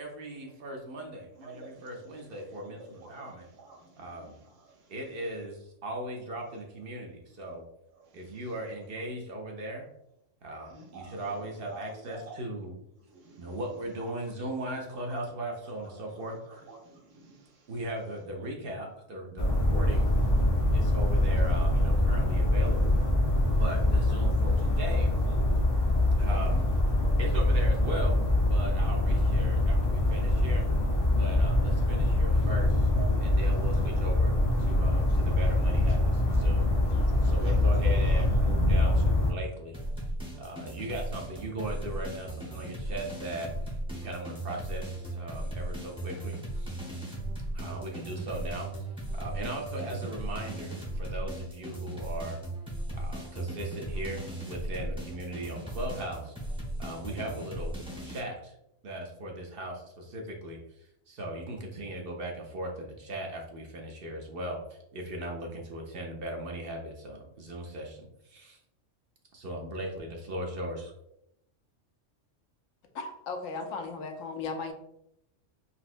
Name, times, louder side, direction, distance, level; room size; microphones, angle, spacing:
voice 1, 0.0-3.5 4.0-4.3 4.9-7.6 8.1-9.9 10.4-12.8 13.4-16.6 17.7-20.1 20.7-22.9 23.5-25.2 26.2-26.7 27.2-30.6 31.2-32.9 33.2-36.7 37.2-39.8 40.4-43.5 43.9-46.7 47.5-48.7 49.1-52.4 52.9-56.3 56.8-57.7 58.0-58.5 58.8-60.6 61.1-64.6 64.9-68.6 69.3-70.9, right 1 dB, 60° right, 0.7 m, -38 dB
voice 2, 1.4-1.7 2.3-3.2 3.6-3.8 10.7-11.2 11.7-12.4 13.2-13.8 14.7-14.8 15.9-16.3 16.7-17.4 20.0-20.1 21.5-21.6 22.6-23.1 24.6-25.0 26.3-26.4 29.2-29.3 30.6-30.7 31.7-31.8 32.4-33.4 33.7-34.0 35.2-35.6 35.9-36.0 36.9-38.3, right 3 dB, 80° right, 1.1 m, -48 dB
sound 1, 19.4-39.3, left 1 dB, 45° left, 0.4 m, -24 dB
sound 2, 39.7-58.2, right 1 dB, 5° right, 0.6 m, -37 dB
voice 3, 72.9-74.7, left 4 dB, 80° left, 0.9 m, -36 dB
4.1 x 2.1 x 2.5 m
omnidirectional pair, 1.3 m